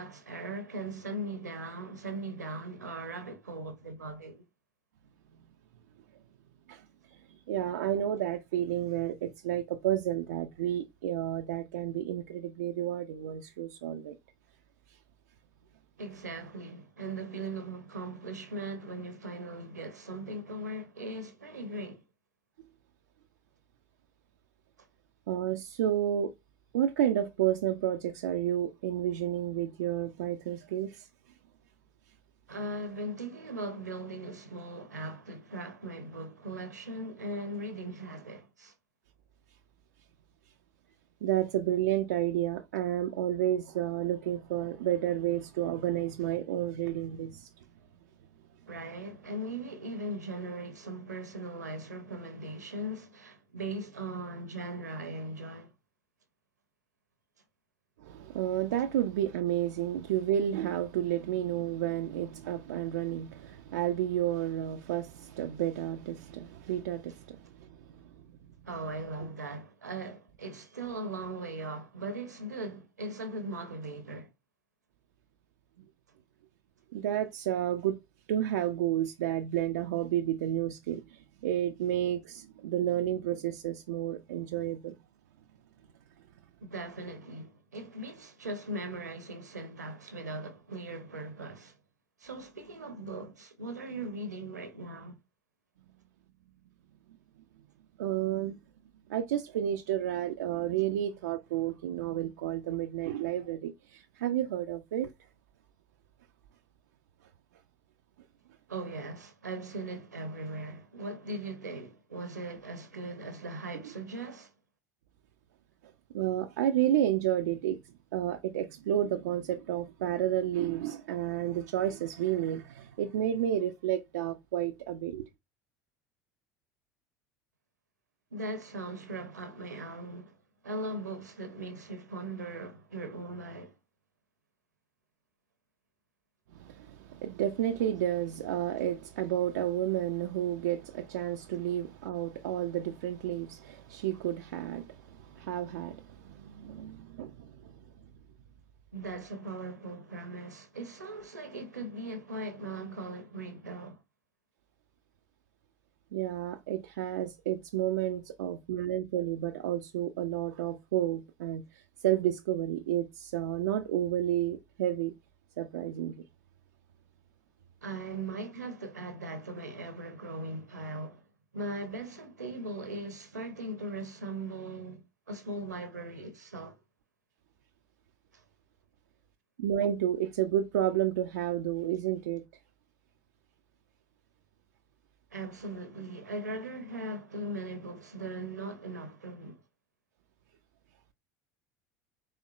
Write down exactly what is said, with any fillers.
Error can send me down send me down a rabbit hole of debugging. Yeah, I know that feeling where it's like a puzzle that we uh, that can be incredibly rewarding once you solve it. Exactly. And the feeling of accomplishment when you finally get something to work is pretty great. Uh, so, what kind of personal projects are you envisioning with your Python skills? I've been thinking about building a small app to track my book collection and reading habits. That's a brilliant idea. I am always uh, looking for better ways to organize my own reading list. Right? And maybe even generate some personalized recommendations based on genre I enjoy. Uh, that would be amazing. You will have to let me know when it's up and running. I'll be your uh, first beta tester. Beta tester. Oh, I love that. Uh, it's still a long way off, but it's good. It's a good motivator. That's uh, good to have goals that blend a hobby with a new skill. It makes the learning processes more enjoyable. Definitely. It beats just memorizing syntax without a clear purpose. So, speaking of books, what are you reading right now? Um, I just finished a ra- uh, really thought provoking novel called The Midnight Library. Have you heard of it? Oh, yes, I've seen it everywhere. What did you think? Was it as good as the hype suggests? Uh, I really enjoyed it. Ex- uh, it explored the concept of parallel lives and the choices we make. It made me reflect uh, quite a bit. That sounds right up my alley. I love books that makes you ponder your own life. It definitely does. Uh, it's about a woman who gets a chance to live out all the different lives she could had have had. That's a powerful premise. It sounds like it could be a quite melancholic read, though. Yeah, it has its moments of melancholy, but also a lot of hope and self-discovery. It's uh, not overly heavy, surprisingly. I might have to add that to my ever growing pile. My bedside table is starting to resemble a small library itself. Mine too. It's a good problem to have, though, isn't it? Absolutely. I'd rather have too many books than not enough to read.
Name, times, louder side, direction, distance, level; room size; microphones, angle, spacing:
voice 1, 0.0-4.4 16.0-22.0 32.5-38.7 48.7-55.7 68.7-74.3 86.6-91.8 92.2-95.2 108.7-114.5 128.3-130.3 130.6-133.8 148.9-154.0 167.8-171.3 171.5-176.8 178.3-178.4 185.3-189.6, right 2 dB, 90° right, 0.8 m, -39 dB
voice 2, 6.7-14.2 14.9-15.0 25.3-26.3 26.7-31.1 41.2-47.5 58.0-68.1 76.9-78.0 78.3-85.0 98.0-98.6 99.1-105.1 113.8-113.9 115.8-117.8 118.1-125.2 136.5-147.8 156.1-165.1 165.6-166.2 179.6-182.4, right 11 dB, 75° right, 0.4 m, -31 dB
4.2 x 3.4 x 2.4 m
hypercardioid pair, 75°, 9 cm